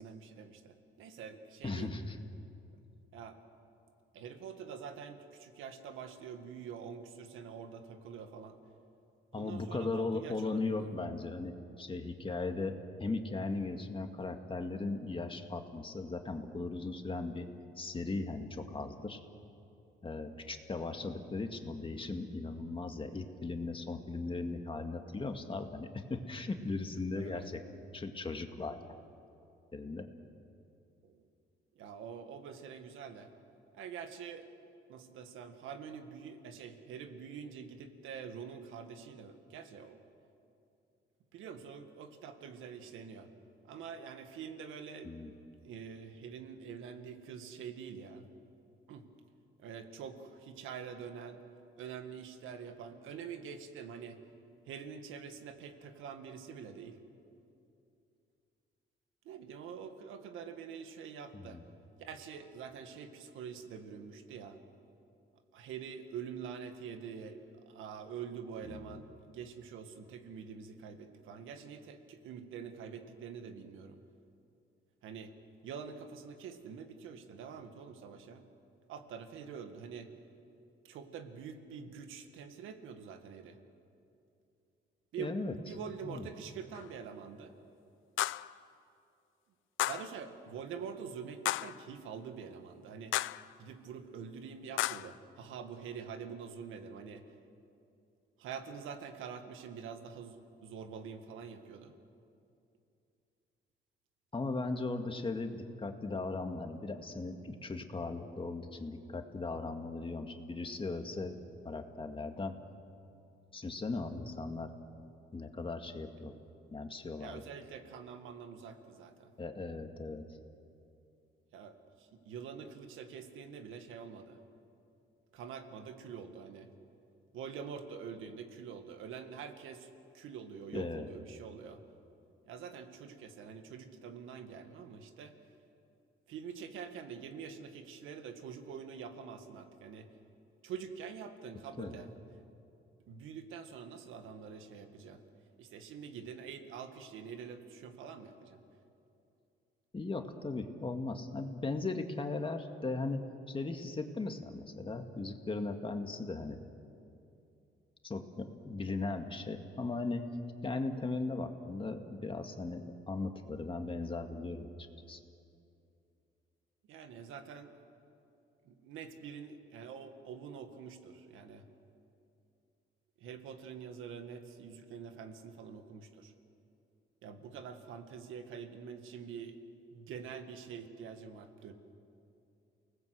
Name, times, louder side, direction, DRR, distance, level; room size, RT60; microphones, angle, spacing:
voice 1, 0.0-1.9 3.1-3.4 4.1-8.6 9.3-10.9 27.1-27.5 31.0-31.2 31.8-33.3 33.7-34.5 34.9-40.0 41.3-43.3 43.6-45.1 45.6-48.2 48.9-49.1 49.6-51.4 51.8-54.2 54.7-57.0 59.3-61.6 62.0-64.6 65.5-74.0 75.0-75.3 75.6-78.4 78.9-80.1 80.8-83.6 85.1-87.5 89.8-93.1 93.6-97.2 98.4-101.9 117.2-119.3 121.5-124.4 125.3-126.7 127.3-129.9 130.1-131.8 132.5-135.3 136.3-140.1 140.6-142.1 143.1-145.2 145.6-148.6 166.9-167.7 168.6-171.7 173.2-176.3 177.2-179.6 179.9-181.7, right 7 dB, 90° right, 7 dB, 1.8 m, -46 dB
voice 2, 1.6-2.2 9.3-17.5 17.8-19.2 20.0-27.6 27.9-28.8 29.7-30.1 45.0-45.3 61.3-61.6 68.7-69.0 85.2-85.5 86.0-86.3 104.3-111.3 111.6-112.6 113.5-114.7 115.3-116.3 116.7-117.4 119.4-120.2 130.7-131.1 141.8-141.9 149.9-153.2 153.5-156.6 158.0-160.2 160.6-164.7 165.1-165.2, left 3 dB, 25° left, 5 dB, 2.1 m, -38 dB
sound 1, 86.7-86.9 88.2-88.5 89.8-90.2 91.5-91.8 93.1-93.5 94.8-95.1, left 15 dB, 85° left, 0.5 m, -33 dB
29.0 x 19.0 x 7.9 m, 2.6 s
cardioid pair, 90°, 20 cm